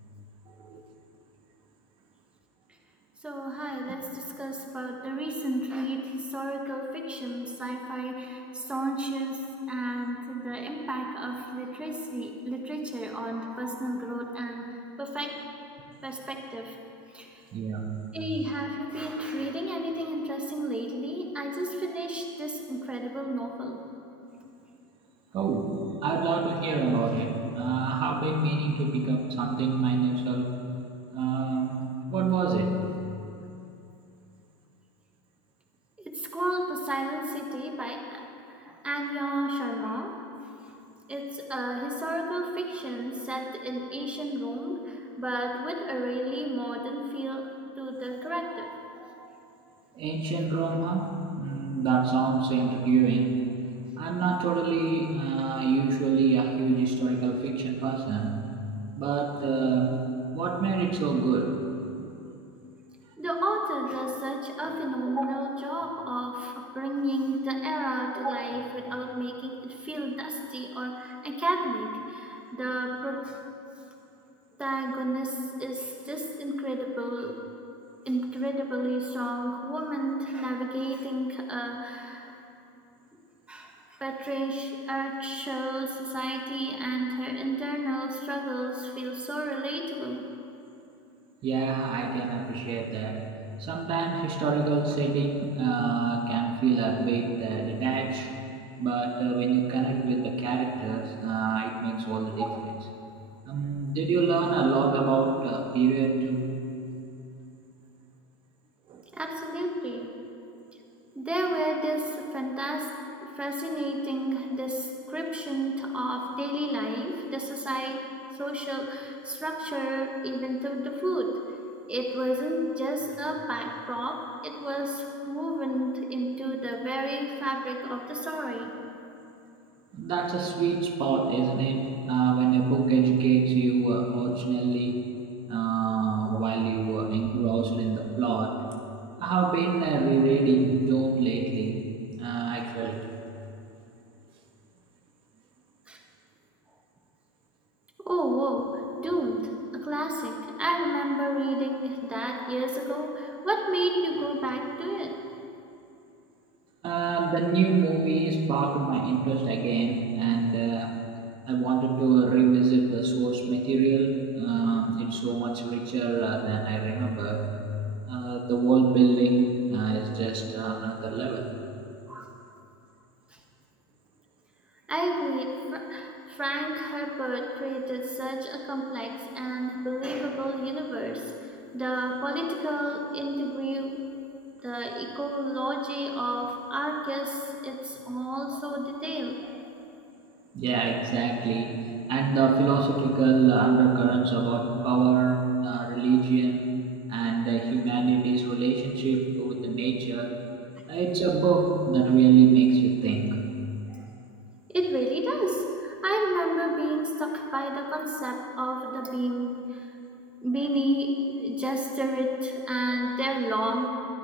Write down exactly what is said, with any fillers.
So, hi, let's discuss about the recent read historical fiction, sci-fi genres, and the impact of literacy, literature on personal growth and perfect perspective. Yeah. Hey, have you been reading anything interesting lately? I just finished this incredible novel. Oh, I'd love to hear about it. Uh, I've been meaning to pick up something myself. Um, what was it? It's called The Silent City by Anya Sharma. It's a historical fiction set in ancient Rome, but with a really modern feel to the character. Ancient Rome, huh? Mm, that sounds intriguing. I'm not totally uh, usually a huge historical fiction person, but uh, what made it so good? The author does such a phenomenal job of bringing the era to life without making it feel dusty or academic. The protagonist is this incredible, incredibly strong woman navigating a patriarchal society, and her internal struggles feel so relatable. Yeah, I can appreciate that. Sometimes historical setting uh, can feel a bit uh, detached, but uh, when you connect with the characters, uh, it makes all the difference. Um, did you learn a lot about uh, period too? Absolutely. There were this fantastic, fascinating description of daily life, the society, social structure, even to the food. It wasn't just a backdrop, it was woven into the very fabric of the story. That's a sweet spot, isn't it? Uh, when a book educates you uh, originally uh, while you are engrossed in the plot. I have been uh, rereading Dune lately, uh, actually. Oh, whoa, Doomed, a classic. I remember reading that years ago. What made you go back to it? Uh, the new movie sparked my interest again, and uh, I wanted to revisit the source material. Um, it's so much richer uh, than I remembered. Uh, the world building uh, is just uh, another level. I agree. Fr- Frank Herbert created such a complex and believable universe. The political intrigue, the ecology of Arcus, it's all so detailed. Yeah, exactly. And the philosophical undercurrents about power, uh, religion, and uh, humanity's relationship with the nature. It's a book that really makes you think. It really does. I remember being struck by the concept of the being Bene Gesserit and their long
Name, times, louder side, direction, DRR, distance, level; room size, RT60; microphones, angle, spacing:
voice 1, 3.2-9.4 9.7-15.4 16.0-16.8 17.1-17.3 18.1-23.8 36.0-38.3 38.6-40.2 41.1-47.5 47.8-49.2 63.2-73.4 74.6-77.3 78.1-82.3 83.5-83.7 84.0-90.3 102.3-102.6 109.1-110.1 111.1-112.9 113.2-118.0 118.3-121.3 121.9-128.7 145.9-146.0 148.0-155.2 172.1-172.3 174.9-181.3 181.7-184.3 184.6-189.6 203.9-204.1 204.7-209.9 210.4-213.9, right 1 dB, 10° right, 1 dB, 1.8 m, -31 dB
voice 2, 17.5-18.0 25.3-30.6 31.1-32.8 49.9-53.4 54.0-58.3 58.9-60.0 60.3-61.6 91.4-93.2 93.6-98.3 98.8-102.5 103.4-106.5 108.9-109.0 129.9-135.0 135.5-138.6 139.2-141.9 142.2-143.0 156.8-160.9 161.5-167.5 168.1-171.5 190.5-191.8 192.1-196.7 197.1-200.4 200.9-203.4, right 5 dB, 40° right, 3 dB, 1.6 m, -25 dB
21.5 x 12.5 x 3.5 m, 2.7 s
supercardioid pair, 120°, 13 cm